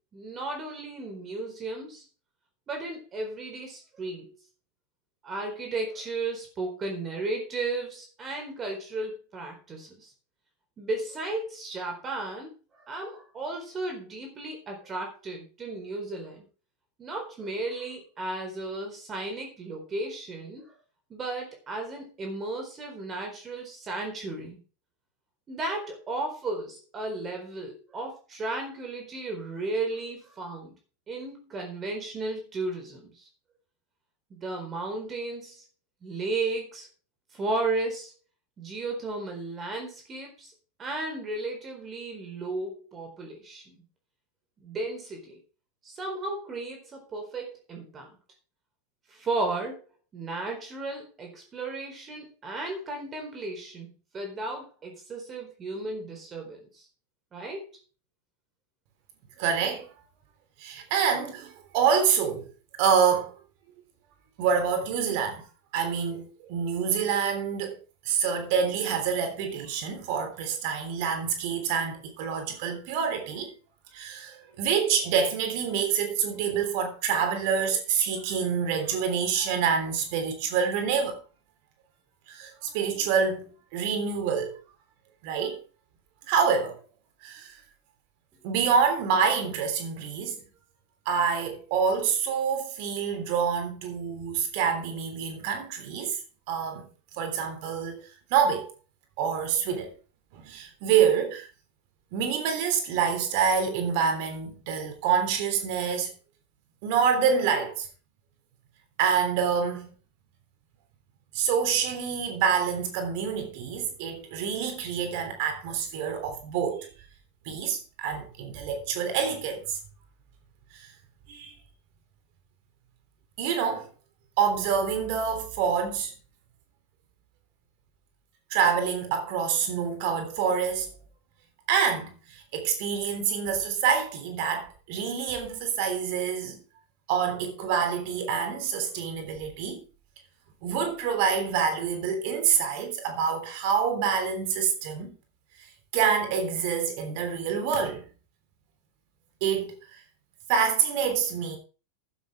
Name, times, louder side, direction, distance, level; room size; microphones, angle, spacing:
voice 1, 0.1-2.0 2.7-4.3 5.2-10.1 10.8-16.4 17.0-20.7 21.1-24.6 25.5-30.7 31.1-33.3 34.3-35.6 36.0-36.9 37.3-38.1 38.6-40.5 40.8-43.8 44.6-45.4 45.8-48.2 49.1-49.8 50.1-56.9 57.3-57.6, right 2 dB, 25° right, 4.4 m, -34 dB
voice 2, 59.4-59.9 60.6-62.5 62.8-63.4 64.4-65.4 65.7-67.8 68.0-73.5 73.9-81.2 82.3-84.5 85.2-85.6 86.3-86.8 87.2-87.6 88.4-90.4 91.0-96.2 96.5-96.9 97.2-98.7 99.2-99.9 100.3-101.5 102.1-106.1 106.8-107.9 109.0-109.9 111.3-116.9 117.4-119.8 120.7-120.9 121.3-121.5 123.4-123.9 124.4-126.1 128.5-130.9 131.7-136.6 137.1-139.8 140.6-145.1 145.9-148.0 149.4-150.0 150.5-151.6, right 7 dB, 50° right, 3.4 m, -27 dB
15.0 x 10.0 x 3.6 m
figure-of-eight pair, 90°, 0 cm